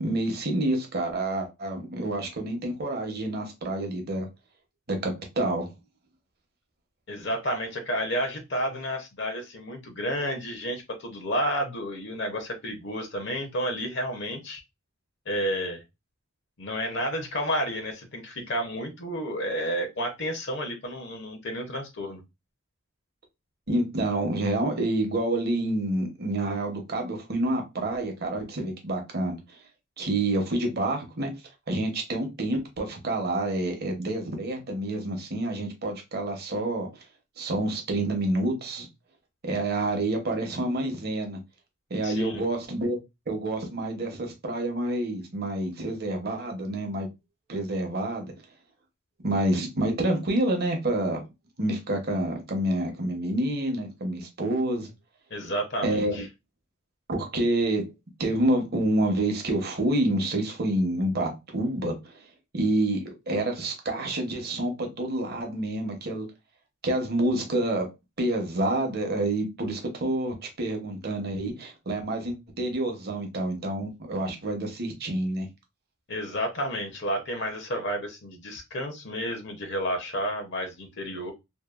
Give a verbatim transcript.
Meio sinistro, cara. A- a- eu acho que eu nem tenho coragem de ir nas praias ali da, da capital. Exatamente, a- ali é agitado, né? Uma cidade assim muito grande, gente para todo lado e o negócio é perigoso também. Então ali realmente é, não é nada de calmaria, né? Você tem que ficar muito é, com atenção ali para não, não ter nenhum transtorno. Então, real, é igual ali em, em Arraial do Cabo, eu fui numa praia, cara, olha pra você ver que bacana. Que eu fui de barco, né? A gente tem um tempo para ficar lá, é, é deserta mesmo assim, a gente pode ficar lá só, só uns trinta minutos. É, a areia parece uma maisena. É, aí eu Sim, gosto de, eu gosto mais dessas praias mais, mais reservadas, né? Mais preservadas, mais, mais tranquila, né? Para me ficar com a, com a minha, com a minha menina, com a minha esposa. exatamente. Porque teve uma, uma vez que eu fui, não sei se foi em Ubatuba, e era as caixas de som para todo lado mesmo, aquela, que as músicas pesadas, aí por isso que eu tô te perguntando aí, lá é mais interiorzão então, então eu acho que vai dar certinho, né? Exatamente. Lá tem mais essa vibe assim de descanso mesmo, de relaxar, mais de interior.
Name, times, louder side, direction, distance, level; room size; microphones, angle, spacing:
voice 1, 0.0-4.3 4.9-5.7 23.7-29.4 30.0-31.3 31.7-36.9 37.4-38.9 39.4-41.4 41.9-43.0 43.3-47.1 47.5-48.3 49.2-51.2 51.6-54.9 55.8-56.2 57.1-57.8 58.2-62.2 62.5-66.3 66.8-67.9 68.2-75.5, right 1 dB, 50° right, 0.8 m, -28 dB
voice 2, 7.1-14.6 15.3-15.8 16.6-22.2 42.0-42.4 55.3-56.3 76.1-81.3, equal, 55° left, 0.7 m, -31 dB
2.8 x 2.3 x 2.3 m
head